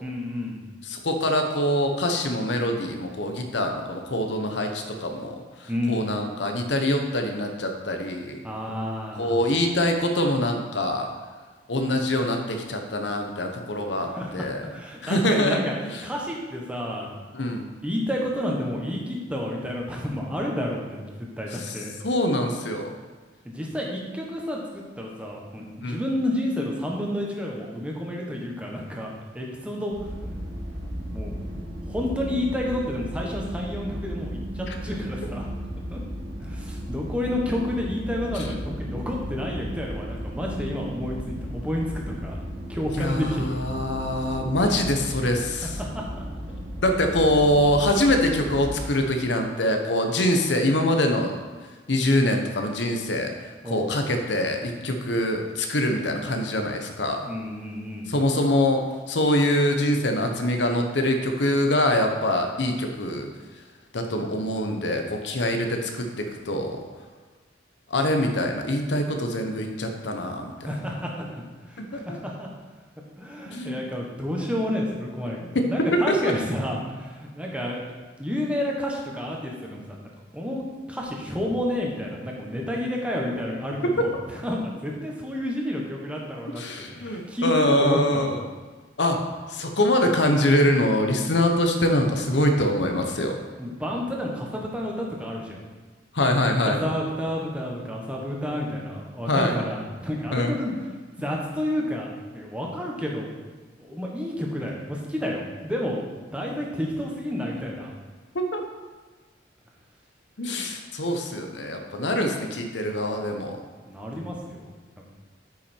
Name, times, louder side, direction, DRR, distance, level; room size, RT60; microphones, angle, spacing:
voice 1, 0.0-0.6 5.7-6.1 8.4-9.5 14.0-15.7 16.0-17.2 17.8-21.1 21.4-21.9 23.4-29.9 31.1-31.4 31.9-35.5 35.9-36.0 36.4-42.4 42.7-43.6 45.6-46.3 53.6-54.0 57.3-58.1 70.6-72.5 73.2-77.9 78.2-88.4 92.6-92.7 93.6-95.6 96.6-100.8 101.2-103.3 103.8-106.1 106.3-107.9 113.9-114.6, left 1 dB, 5° right, -2 dB, 1.3 m, -30 dB
voice 2, 0.9-8.4 9.2-11.1 11.7-14.7 15.0-16.0 17.3-17.6 21.5-21.7 22.0-22.9 25.8-26.0 43.0-45.8 46.8-51.3 51.9-53.3 53.7-57.3 58.1-63.3 63.9-66.8 67.9-70.7 71.9-72.2 73.5-73.8 75.5-75.7 76.1-76.3 86.6-88.4 89.0-89.2 89.5-93.4 96.1-96.8 99.3-99.6 100.3-100.5 108.3-108.6 110.4-113.6, left 1 dB, 80° left, 4 dB, 1.0 m, -24 dB
Neutral ambient drone, 29.9-48.8, equal, 75° right, 2.1 m, -35 dB
9.0 x 5.9 x 4.5 m, 1.3 s
head